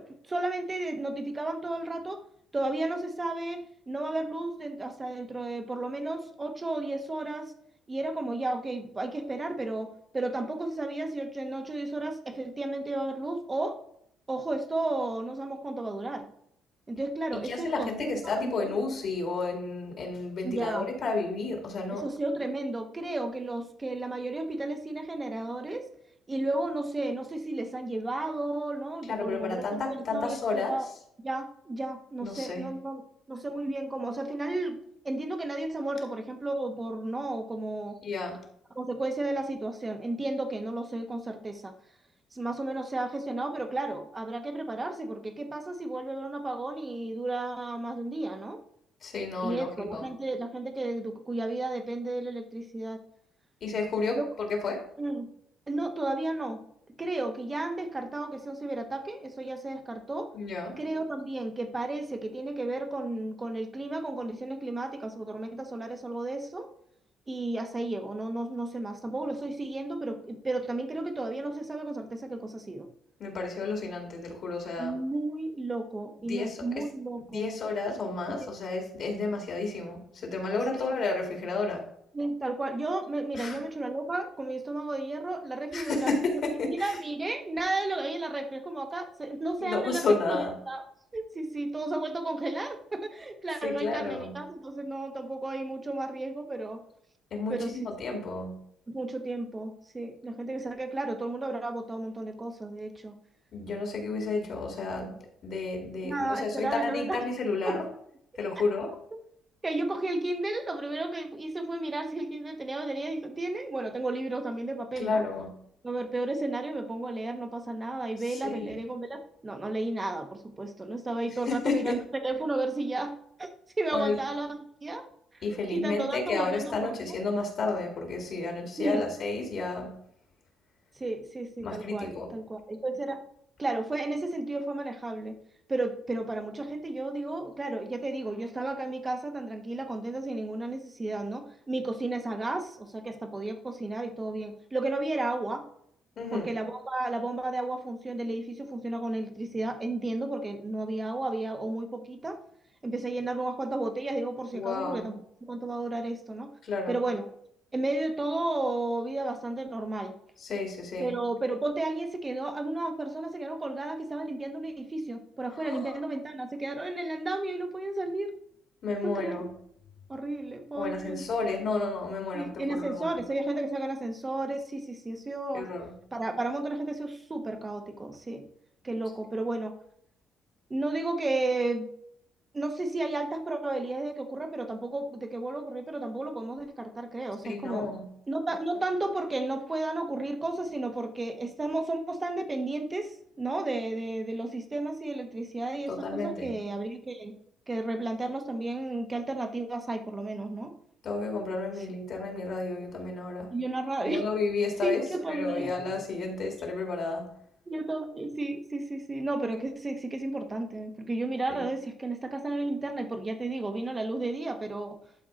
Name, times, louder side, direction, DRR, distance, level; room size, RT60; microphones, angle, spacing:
voice 1, 0.0-2.2 2.5-7.5 7.9-9.9 10.1-13.8 14.3-16.3 16.9-18.8 20.4-20.9 21.9-25.9 26.3-30.8 31.2-33.0 33.3-34.8 35.0-38.0 38.7-41.7 42.3-48.6 49.4-53.0 54.1-54.3 55.0-55.3 55.7-56.6 57.0-60.3 60.8-66.7 67.3-72.9 74.8-77.5 78.3-78.5 80.7-80.9 82.1-90.8 91.1-96.8 97.5-97.9 98.9-103.2 106.0-107.2 107.6-107.8 109.6-115.2 115.8-123.5 123.8-125.0 125.3-125.4 125.7-127.2 128.8-129.1 131.0-133.2 133.6-135.4 135.7-145.7 146.3-152.4 152.8-155.1 155.4-156.6 156.9-157.2 157.7-160.1 161.0-168.3 169.0-169.4 170.1-171.2 172.3-175.7 176.1-178.5 178.8-179.7 180.7-181.9 182.5-187.9 188.3-197.4 197.7-200.8 203.5-204.2 204.8-205.7 207.7-215.0, right 2 dB, 20° right, 6 dB, 1.1 m, -33 dB
voice 2, 17.4-22.1 29.1-30.8 32.2-32.7 38.0-38.4 49.0-50.0 53.6-54.9 60.3-60.8 73.2-74.9 76.3-76.6 77.3-81.9 83.3-83.6 85.7-87.0 89.6-90.5 93.6-94.4 97.3-98.6 103.5-105.2 105.4-107.9 108.4-108.9 115.0-115.5 118.3-118.8 121.5-122.0 123.9-124.2 125.4-129.9 131.6-132.3 146.2-146.5 154.5-155.1 156.6-157.0 160.4-161.1 165.6-165.9 168.8-169.5 170.8-173.2 175.5-175.9 187.4-188.1 195.9-196.6 201.0-203.5 204.0-205.0 205.3-207.3 211.5-211.6, left 3 dB, 50° left, 2 dB, 2.0 m, -32 dB
11.5 x 4.6 x 3.7 m, 0.69 s
cardioid pair, 140°, 0 cm